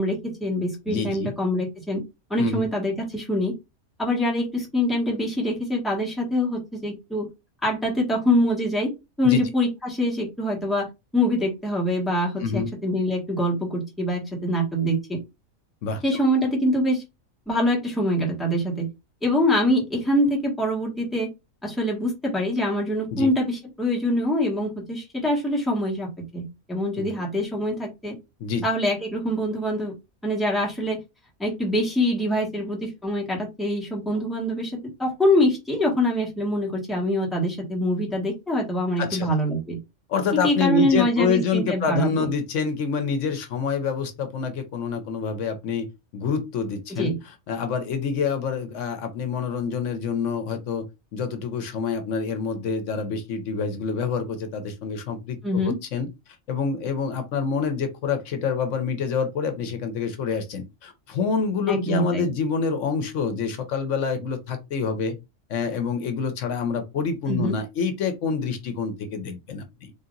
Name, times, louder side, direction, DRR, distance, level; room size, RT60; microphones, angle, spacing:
voice 1, 0.0-2.0 2.3-3.5 4.0-7.3 7.6-8.9 9.2-10.9 11.1-15.2 16.0-17.0 17.5-18.9 19.2-21.3 21.6-28.1 28.6-29.9 30.2-31.0 31.4-34.7 35.0-39.8 40.3-42.3 47.0-47.1 55.4-55.8 61.7-62.3 67.3-67.6, left 1 dB, ahead, -3 dB, 1.3 m, -24 dB
voice 2, 0.9-1.3 2.4-2.6 9.2-9.4 12.4-12.7 15.8-16.2 23.1-23.3 27.0-27.1 28.4-28.6 39.0-39.3 40.1-45.9 46.1-50.9 51.1-55.4 55.6-56.1 56.5-65.1 65.5-69.9, left 5 dB, 75° left, 8 dB, 1.0 m, -27 dB
3.5 x 2.8 x 3.8 m, 0.24 s
omnidirectional pair, 1.3 m